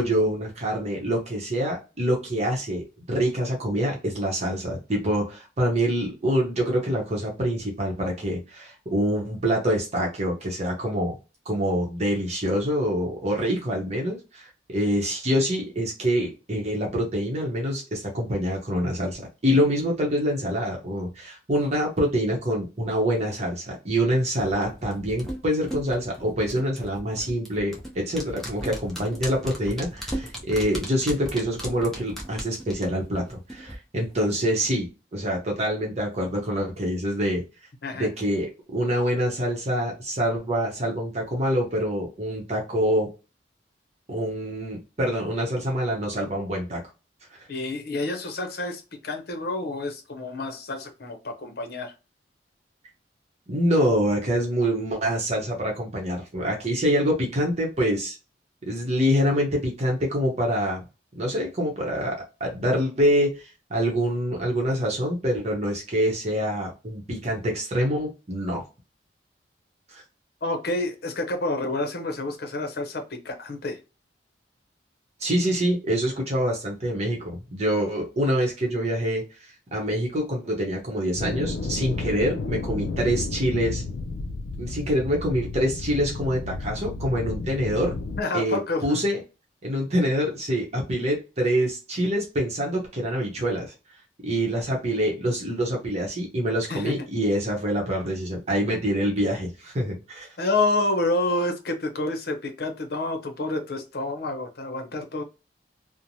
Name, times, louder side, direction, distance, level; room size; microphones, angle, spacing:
voice 1, 0.0-11.1 11.5-37.4 38.0-43.1 44.1-46.8 53.5-58.2 58.7-60.8 61.2-62.1 62.4-68.6 69.9-70.0 75.2-83.8 84.6-87.9 88.3-89.2 89.6-93.7 94.2-100.3, equal, 40° right, 0.8 m, -26 dB
sound 1, 24.3-33.8 34.1-34.2, equal, ahead, 0.7 m, -37 dB
voice 2, 47.5-51.9 70.4-73.8 88.2-89.0 96.7-96.9 100.4-105.2, left 2 dB, 60° left, 0.7 m, -28 dB
sound 2, 81.1-88.2, left 3 dB, 90° left, 0.4 m, -32 dB
3.0 x 2.1 x 2.6 m
head